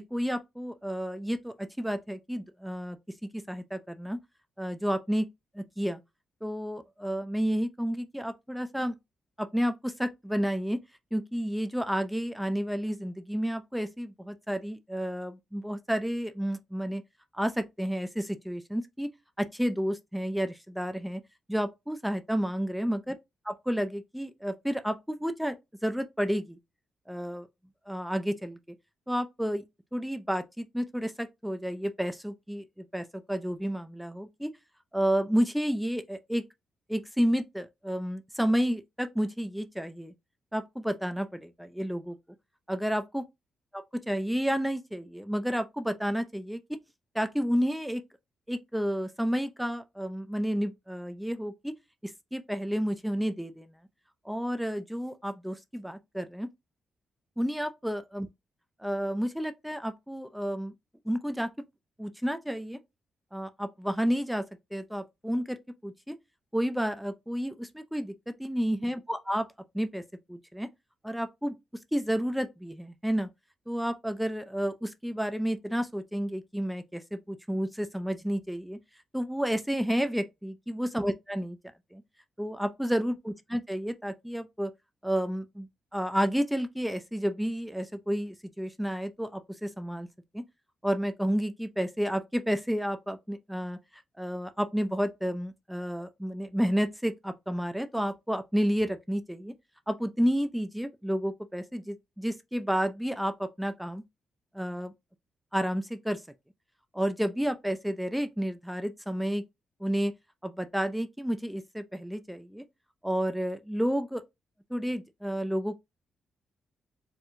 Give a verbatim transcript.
कोई आपको अ, ये तो अच्छी बात है कि द अ, किसी की सहायता करना अ, जो आपने अ, किया। तो अ, मैं यही कहूँगी कि आप थोड़ा-सा अपने आप को सख्त बनाइए क्योंकि ये जो आगे आने वाली ज़िंदगी में आपको ऐसी बहुत सारी अ, बहुत सारे उम, मने आ सकते हैं ऐसे सिचुएशंस कि अच्छे दोस्त हैं या रिश्तेदार हैं, जो आपको सहायता माँग रहे हैं मगर आपको लगे कि अ, फिर आपको वो चा ज़रूरत पड़ेगी अ अ, आगे चल के। तो आप थोड़ी बातचीत में थोड़े सख्त हो जाइए पैसों की पैसों का जो भी मामला हो कि अ, मुझे ये अ, एक एक सीमित अम, समय तक मुझे ये चाहिए। तो आपको बताना पड़ेगा ये लोगों को। अगर आपको आपको चाहिए या नहीं चाहिए मगर आपको बताना चाहिए कि ताकि उन्हें एक एक अ, समय का अ, मने निब अ, ये हो कि इसके पहले मुझे उन्हें दे देना है। और जो आप दोस्त की बात कर रहे हैं उन्हें आप अ अ, मुझे लगता है आपको अम, उनको जाके पूछना चाहिए। अ, आप वहाँ नहीं जा सकते तो आप फ़ोन करके पूछिए। कोई बा अ, कोई उसमें कोई दिक्कत ही नहीं है, वो आप अपने पैसे पूछ रहे हैं और आपको उसकी ज़रूरत भी है, है ना? तो आप अगर अ, उसके बारे में इतना सोचेंगे कि मैं कैसे पूछूँ, उसे समझनी चाहिए, तो वो ऐसे हैं व्यक्ति कि वो समझना नहीं चाहते। तो आपको ज़रूर पूछना चाहिए ताकि आप अम, अ, आगे चल के ऐसी जब भी ऐसा कोई सिचुएशन आए तो आप उसे सँभाल सकें। और मैं कहूँगी कि पैसे आपके पैसे आप अपने अ अ, आपने बहुत अम अ, मने मेहनत से आप कमा रहे हैं तो आपको अपने लिए रखनी चाहिए। आप उतनी ही दीजिए लोगों को पैसे जिस जिसके बाद भी आप अपना काम अ, आराम से कर सकें। और जब भी आप पैसे दे रहे हैं एक निर्धारित समय उन्हें आप बता दें कि मुझे इससे पहले चाहिए और लोग थोड़े ज अ, लोगों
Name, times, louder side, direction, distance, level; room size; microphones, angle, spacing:
voice 1, 0.0-3.0 3.3-4.2 4.6-5.3 5.5-6.0 6.4-9.0 9.4-10.8 11.1-17.0 17.3-21.2 21.5-23.2 23.5-25.6 25.8-26.6 27.1-27.5 27.9-28.6 29.1-29.6 29.9-34.5 34.9-36.4 36.9-40.1 40.5-42.2 42.7-43.2 44.1-46.8 47.1-48.0 48.5-51.7 52.0-53.7 54.2-56.5 57.4-58.3 58.8-60.7 61.1-61.7 62.0-62.8 63.3-64.5 64.7-65.6 65.8-66.2 66.5-69.5 69.7-70.0 70.3-70.7 71.0-71.6 71.9-73.3 73.7-78.8 79.1-81.6 81.9-82.0 82.4-84.7 85.0-90.1 90.3-90.4 90.8-93.8 94.2-99.5 99.9-104.0 104.5-104.9 105.5-106.2 106.9-109.4 109.8-110.1 110.4-112.6 113.0-114.2 114.7-115.8, equal, ahead, 0.4 m, -31 dB
4.5 x 2.2 x 2.5 m
cardioid pair, 85°, 0 cm